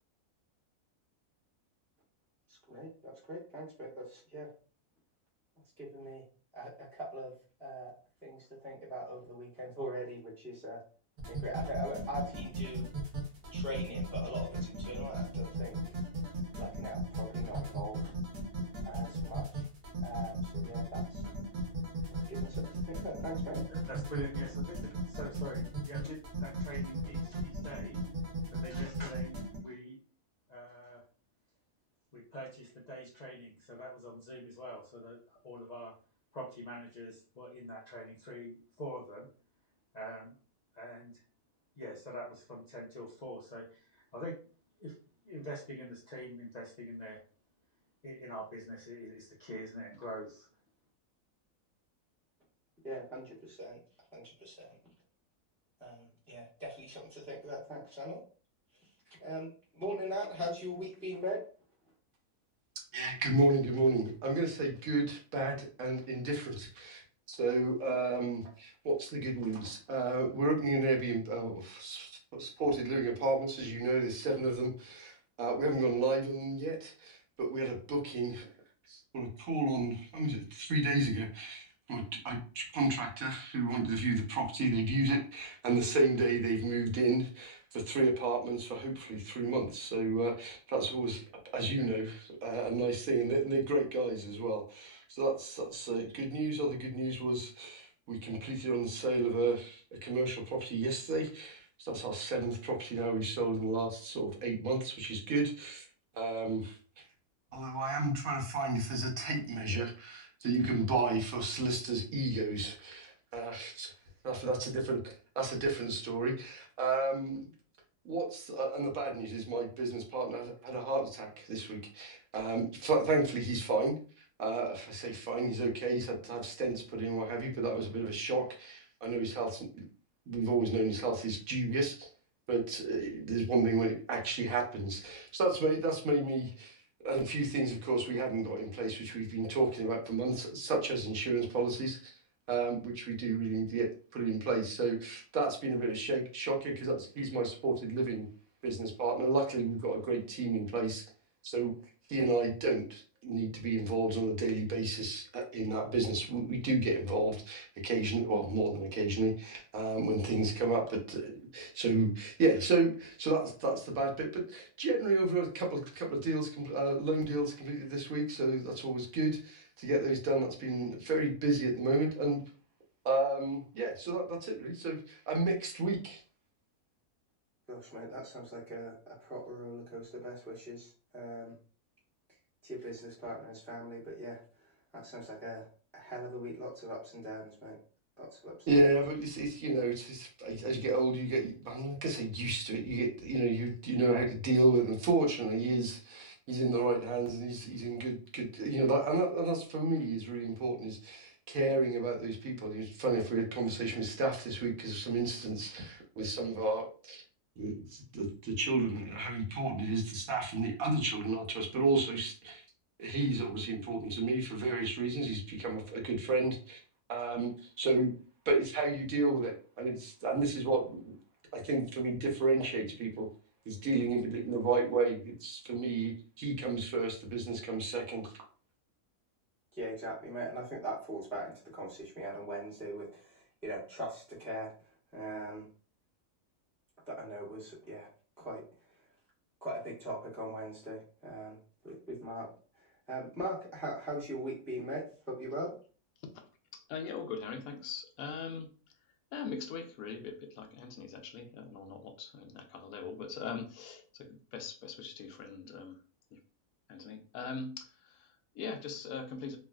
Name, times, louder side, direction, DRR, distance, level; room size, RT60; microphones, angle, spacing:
voice 1, 2.5-4.5 5.8-6.2 6.5-7.3 7.6-7.9 8.2-10.8 11.3-12.9 13.5-16.0 16.6-18.0 18.9-19.6 20.0-21.2 22.3-23.6 52.8-53.8 54.1-54.7 55.8-58.2 59.1-59.5 59.7-61.4 177.7-181.6 182.6-184.4 184.9-185.7 185.9-187.8 188.2-188.9 229.7-234.7 235.1-235.7 237.1-238.1 238.4-238.6 239.6-241.6 241.8-242.5 243.1-245.7, right 1 dB, ahead, -7 dB, 0.8 m, -41 dB
sound 1, 11.2-29.6, right 2 dB, 90° right, 1.3 m, -37 dB
voice 2, 23.7-28.0 28.5-30.0 30.5-31.0 32.1-35.9 36.3-39.3 39.9-40.4 40.7-41.2 41.7-44.4 44.8-45.0 45.2-47.2 48.0-50.5, equal, 60° left, -4 dB, 0.4 m, -45 dB
voice 3, 62.9-78.5 78.9-91.2 91.5-105.8 106.1-106.8 107.5-113.9 114.2-117.5 118.0-123.9 124.4-129.8 130.3-132.1 132.5-142.2 142.5-143.9 144.1-148.3 148.6-151.0 151.4-151.7 152.1-172.4 173.0-176.2 188.7-207.2 207.6-212.6 213.0-216.8 217.1-218.1 218.5-221.2 221.5-223.3 223.7-228.3, right 3 dB, 70° right, 0 dB, 1.2 m, -32 dB
voice 4, 246.2-248.7 249.3-256.0 256.3-256.4 256.9-259.6, left 5 dB, 75° left, 4 dB, 1.0 m, -42 dB
3.1 x 2.4 x 2.2 m, 0.38 s
omnidirectional pair, 1.6 m